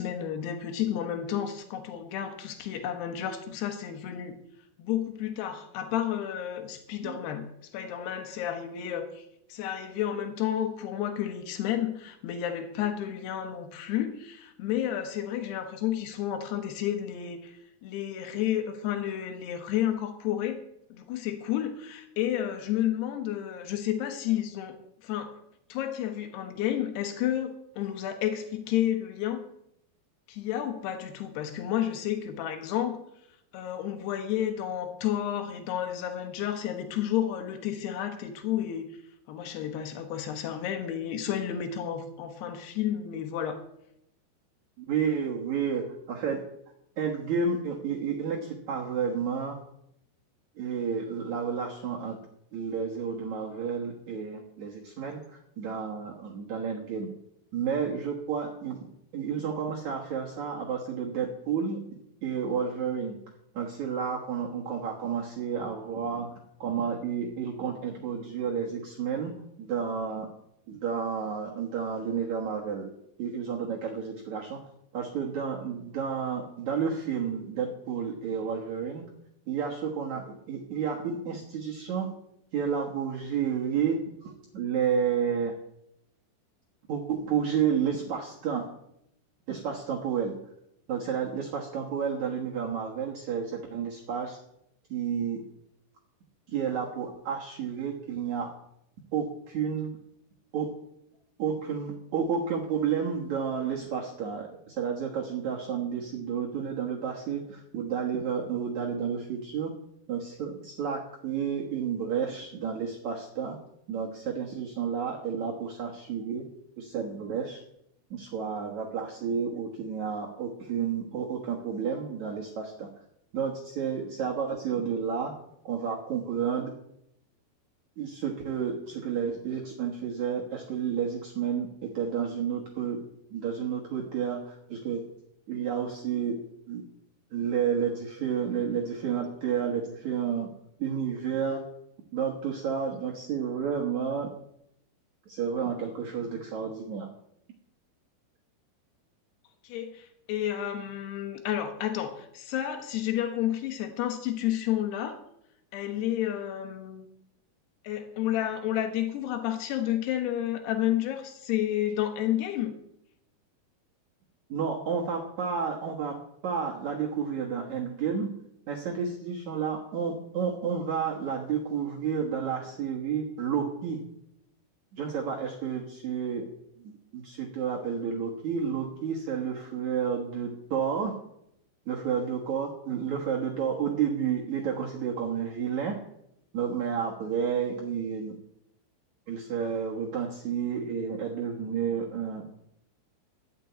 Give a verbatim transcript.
Des petites, mais en même temps, quand on regarde tout ce qui est Avengers, tout ça, c'est venu beaucoup plus tard. À part euh, Spider-Man. Spider-Man, c'est arrivé, euh, c'est arrivé en même temps pour moi que les X-Men, mais il n'y avait pas de lien non plus. Mais euh, c'est vrai que j'ai l'impression qu'ils sont en train d'essayer de les, les, ré, enfin, le, les réincorporer. Du coup, c'est cool. Et euh, je me demande, euh, je sais pas s'ils ont... Enfin, toi qui as vu Endgame, est-ce que on nous a expliqué le lien qu'il y a ou pas du tout? Parce que moi, je sais que, par exemple, euh, on voyait dans Thor et dans les Avengers, il y avait toujours le Tesseract et tout, et enfin, moi, je savais pas à quoi ça servait, mais soit ils le mettaient en, en fin de film, mais voilà. Oui, oui, en fait, Endgame, il, il n'explique pas vraiment et la relation entre les héros de Marvel et les X-Men dans, dans l'Endgame. Mais je crois ils, ils ont commencé à faire ça à partir de Deadpool et Wolverine. Donc c'est là qu'on qu'on va commencer à voir comment ils, ils comptent introduire les X-Men dans, dans, dans l'univers Marvel. Ils ont donné quelques explications. Parce que dans, dans, dans le film Deadpool et Wolverine, il y a ce qu'on a, il y a une institution qui est là pour gérer les, pour, pour gérer l'espace-temps, l'espace temporel. Donc c'est l'espace temporel dans l'univers Marvel, c'est, c'est un espace qui, qui est là pour assurer qu'il n'y a aucune, aucun, aucun problème dans l'espace-temps. C'est-à-dire quand une personne décide de retourner dans le passé ou d'aller, vers, ou d'aller dans le futur, donc cela crée une brèche dans l'espace-temps. Donc cette institution-là est là pour s'assurer que cette brèche soit remplacée ou qu'il n'y a aucune, aucun problème dans l'espace-temps. Donc c'est, c'est à partir de là qu'on va comprendre ce que, ce que les X-Men faisaient. Est-ce que les X-Men étaient dans une autre, dans une autre terre? Parce qu'il y a aussi les, les, différents, les, les différentes terres, les différents univers. Donc tout ça, donc c'est vraiment, c'est vraiment quelque chose d'extraordinaire. Ok. Et euh, alors, attends, ça, si j'ai bien compris, cette institution-là, elle est... Euh... Et on la, on la découvre à partir de quel euh, Avengers? C'est dans Endgame? Non, on va pas, on va pas la découvrir dans Endgame, mais cette institution-là, on, on, on va la découvrir dans la série Loki. Je ne sais pas, est-ce que tu, tu te rappelles de Loki? Loki, c'est le frère de Thor, le frère de Thor, le frère de Thor. Au début, il était considéré comme un vilain. Donc, mais après, il, il s'est repenti et est devenu un,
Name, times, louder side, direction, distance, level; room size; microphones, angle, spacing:
voice 1, 0.0-4.4 4.8-7.5 7.7-9.2 9.5-20.6 20.9-24.8 25.0-25.3 25.7-29.5 30.3-33.0 33.5-38.9 39.3-43.6 149.6-155.2 155.7-157.1 157.8-162.7, left 11 dB, 85° left, 3.2 m, -31 dB
voice 2, 44.8-46.4 47.0-49.6 50.6-52.2 52.5-57.1 57.5-58.8 59.1-61.8 62.2-63.2 63.5-66.3 66.6-70.3 70.7-72.9 73.2-74.6 74.9-79.0 79.5-82.1 82.5-85.5 86.9-88.7 89.5-90.4 90.9-94.4 94.9-95.4 96.5-98.5 99.1-99.9 100.5-100.7 101.4-109.7 110.1-113.6 113.9-116.5 116.8-117.6 118.1-122.9 123.3-125.3 125.6-126.7 128.0-133.0 133.3-135.0 135.5-136.4 136.7-136.8 137.3-140.5 140.8-141.6 142.1-144.3 145.3-147.1 164.5-166.2 166.4-168.3 168.7-174.0 174.9-176.5 176.8-181.1 181.9-186.0 186.5-188.4 189.3-192.6, right 7 dB, 60° right, 2.3 m, -31 dB
12.0 x 6.9 x 8.5 m
omnidirectional pair, 4.6 m